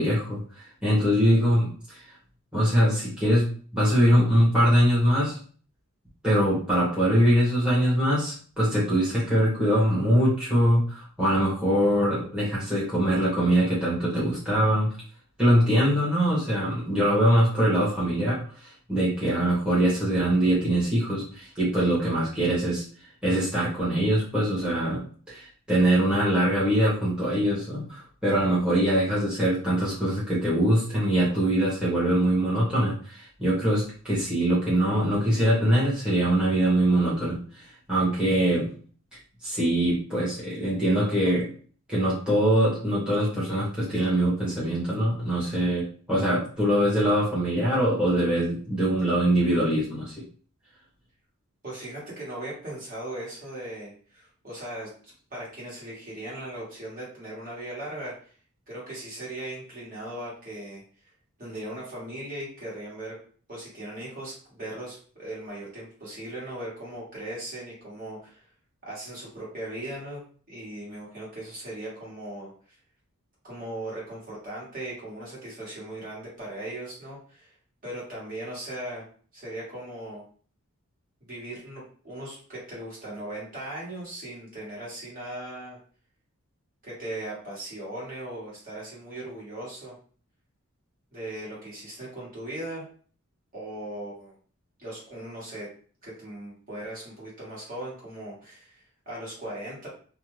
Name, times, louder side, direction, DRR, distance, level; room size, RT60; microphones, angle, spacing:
voice 1, 0.0-2.0 2.5-5.4 6.2-14.9 15.4-22.8 23.2-38.7 39.4-41.5 41.9-50.1, right 1 dB, 5° right, -8 dB, 1.0 m, -23 dB
voice 2, 51.6-58.2 58.7-60.8 61.4-63.2 63.5-68.4 68.8-70.2 70.5-72.8 73.4-77.5 77.8-79.0 79.3-80.2 81.3-85.8 86.8-89.9 91.1-92.9 93.5-94.3 94.8-95.7 96.0-99.9, right 1 dB, 40° right, -6 dB, 1.4 m, -38 dB
2.6 x 2.2 x 3.1 m, 0.43 s
head